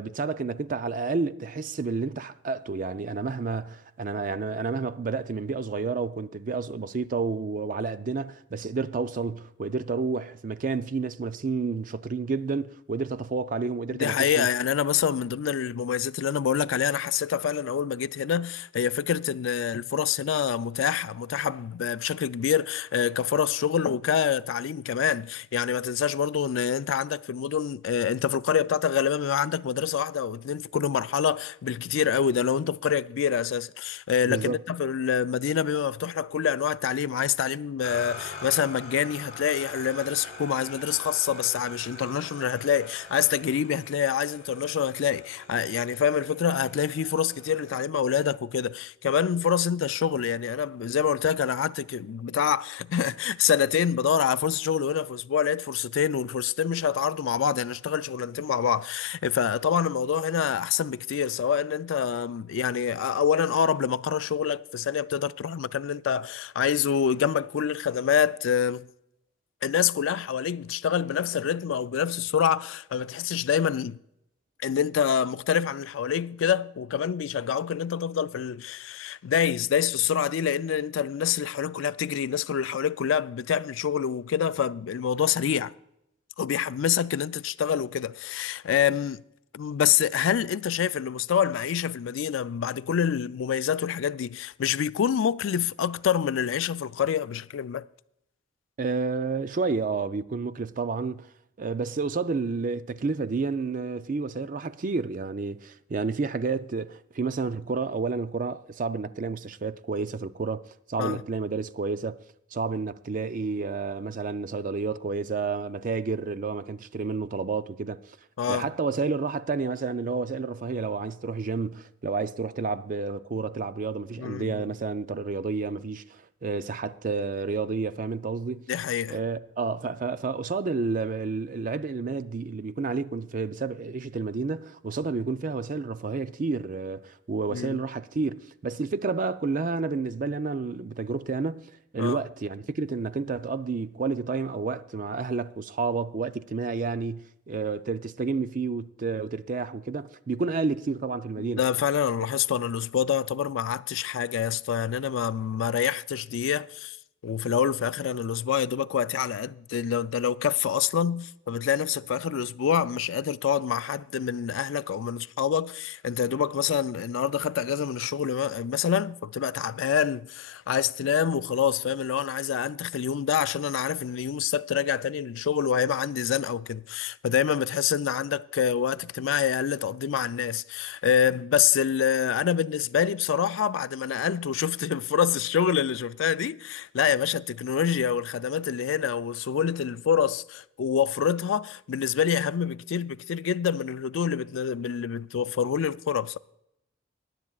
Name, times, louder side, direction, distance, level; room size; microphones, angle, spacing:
voice 1, 0.0-14.5 34.2-34.6 98.8-101.3 101.6-110.6 110.9-112.2 112.5-118.0 118.5-128.6 129.1-151.6, right 4 dB, 40° right, 0.4 m, -30 dB
voice 2, 13.9-68.9 69.6-74.0 74.6-85.7 86.4-89.2 89.5-97.9 111.0-111.2 118.4-118.7 124.2-124.6 128.7-129.2 137.5-137.8 142.0-142.2 151.4-157.0 157.2-196.4, left 8 dB, 80° left, 0.3 m, -26 dB
sound 1, 37.8-47.8, left 3 dB, 40° left, 2.0 m, -43 dB
18.5 x 11.0 x 2.3 m
head